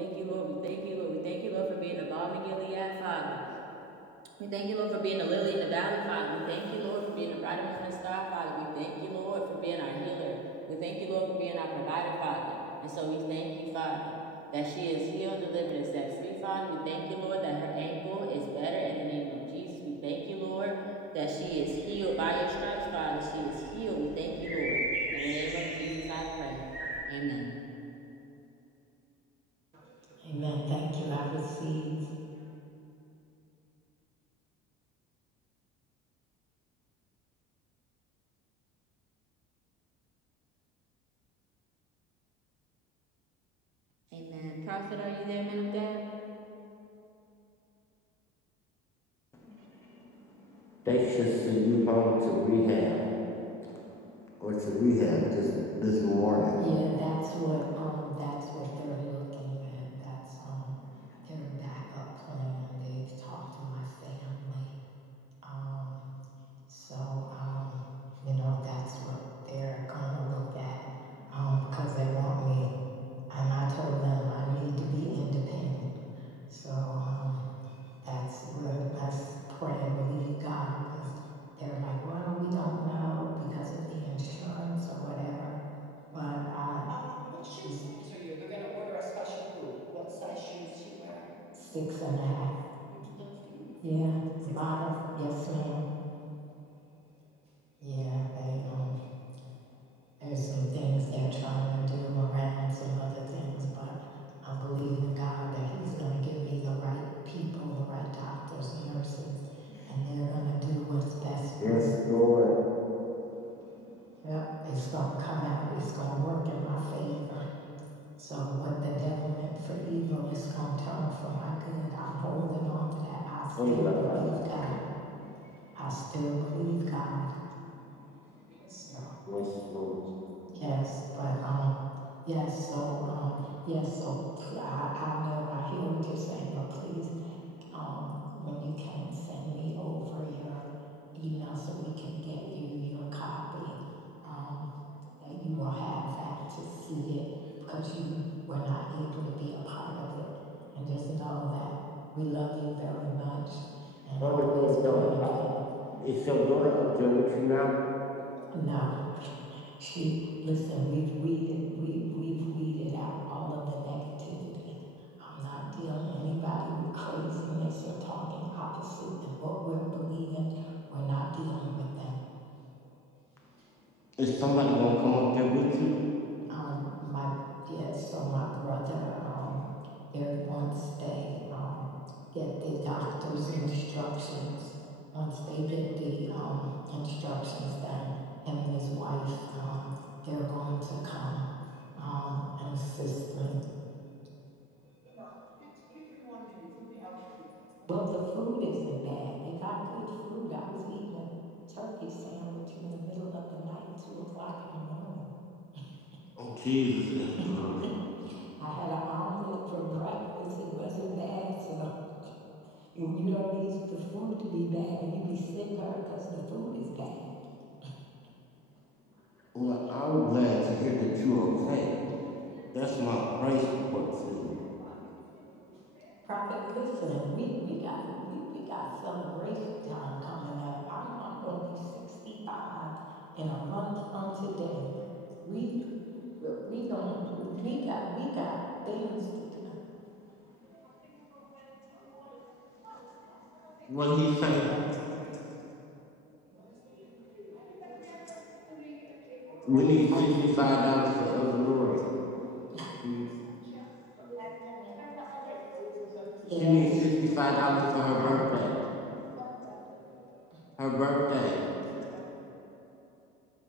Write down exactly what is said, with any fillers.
Thank you, Lord. We thank you, Lord. We thank you, Lord, for being a balm in Gilead, Father. We thank you, Lord, for being a lily in the valley, Father. We thank you, Lord, for being a bright morning star, Father. We thank you, Lord, for being our healer. We thank you, Lord, for being our provider, Father. And so we thank you, Father, that she is healed, delivered, and set free, Father. We thank you, Lord, that her ankle is better in the name of Jesus. We thank you, Lord, that she is healed by your stripes, Father. She is healed. We thank you, Lord. In the name of Jesus, I pray. Amen. Amen. Thank you. I receive. Amen. Prophet, are you there, man of God? They should send you home to rehab. Or to rehab this this morning. Yeah, that's what um that's what they're looking at. That's um their backup plan. They've talked to my family. Um so um you know that's what they're gonna look at. Um because they want me. And I told them I need to be independent. So um, that's we're let's pray and believe God, because they're like, well, we don't know because of the insurance or whatever. But I. Um, what shoe size are you? We're gonna order a special boot. What size shoes is she wearing? Six and a half. You look beautiful. Yeah, a lot of yes, ma'am. Yeah, they um. There's some things they're trying to do around some other things, but I'm believing God that He's going to give me the right people, the right doctors, nurses, and they're going to do what's best for me. Yes, Lord. Yep, it's going to come out. It's going to work in my favor. So what the devil meant for evil is going to turn for my good. I'm holding on to that. I still believe God. I still believe God. So, yes, but um, yes, so um, yes, so I, I know I hear what you're saying, but please, um, when you can, send me over your email so we can get you your copy, um, that you will have that to see it, because you were not able to be a part of it, and just know that we love you very much, and always praying for you. Is your daughter up there with you now? No. She listen. We've weeded. We we've weeded out all of the negativity. I'm not dealing anybody with craziness or talking opposite than what we're believing. We're not dealing with them. Is somebody gonna come up there with you? Um, my yes. So my brother. Um, there once they um get the doctor's instructions. Once they get the um instructions, then him and his wife, um, they're going to come um, and assist me. Well, the food isn't bad. They got good food. I was eating a turkey sandwich in the middle of the night, two o'clock in the morning. Oh, Jesus. I had an omelet for breakfast. It wasn't bad, so you don't need the food to be bad, and you be sick her because the food is bad. Well, I'm glad to hear that you're okay. That's my praise report to you. Prophet, listen, we, we got we, we got celebration time coming up. I'm I'm gonna be sixty-five in a month from today. We we gonna we got we got things to do. What he say? We need sixty-five dollars for Elder Lori. She needs sixty-five dollars for her birthday. Her birthday.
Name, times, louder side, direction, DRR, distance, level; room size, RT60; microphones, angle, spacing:
voice 1, 0.0-3.6 4.4-10.4 10.7-14.1 14.5-20.8 21.1-24.8 25.1-26.6 27.1-27.5 44.1-46.0, right 3 dB, 70° right, 2 dB, 0.9 m, -34 dB
sound 1, 21.4-27.0, right 1 dB, 5° right, 1.5 m, -39 dB
voice 2, 29.7-32.4 56.6-64.7 65.4-66.0 66.7-67.9 68.1-69.2 69.4-72.7 73.3-85.6 86.1-91.2 91.5-92.6 92.9-95.8 97.8-99.5 100.2-112.0 114.2-117.5 118.2-124.9 125.7-127.6 128.5-129.2 130.5-137.4 137.7-140.6 141.1-143.8 144.2-150.3 150.7-151.8 152.1-155.6 156.0-156.1 158.3-172.2 173.6-173.7 176.4-179.7 180.0-181.9 182.3-184.8 185.1-193.6 193.9-194.2 195.0-197.5 197.8-201.3 201.7-205.3 205.7-206.0 207.4-207.9 208.2-211.9 212.2-212.3 212.6-217.2 217.8-217.9 219.8-219.9 222.5-222.7 224.5-225.0 225.3-235.1 235.4-238.6 238.9-239.8 240.6-242.4 242.8-243.9 244.7-245.3 246.5-249.8 250.1-250.3 250.7-250.8 251.1-252.0 252.3-253.8 254.2-257.1 257.4-257.7 258.2-258.9 259.4-260.6 261.9-262.3, right 2 dB, 30° right, -5 dB, 1.6 m, -35 dB
voice 3, 50.8-53.0 53.6-53.7 54.4-56.6 61.2-61.3 109.7-109.9 111.6-112.6 123.6-124.8 129.3-130.0 154.2-155.3 156.0-157.7 174.2-175.9 206.4-207.7 219.5-221.9 222.7-224.5 243.9-244.7 249.6-252.0 253.0-253.3 256.6-258.7 260.8-261.6, left 1 dB, 15° left, -3 dB, 0.8 m, -27 dB
8.9 x 7.7 x 3.3 m, 2.9 s
cardioid pair, 180°, 20 cm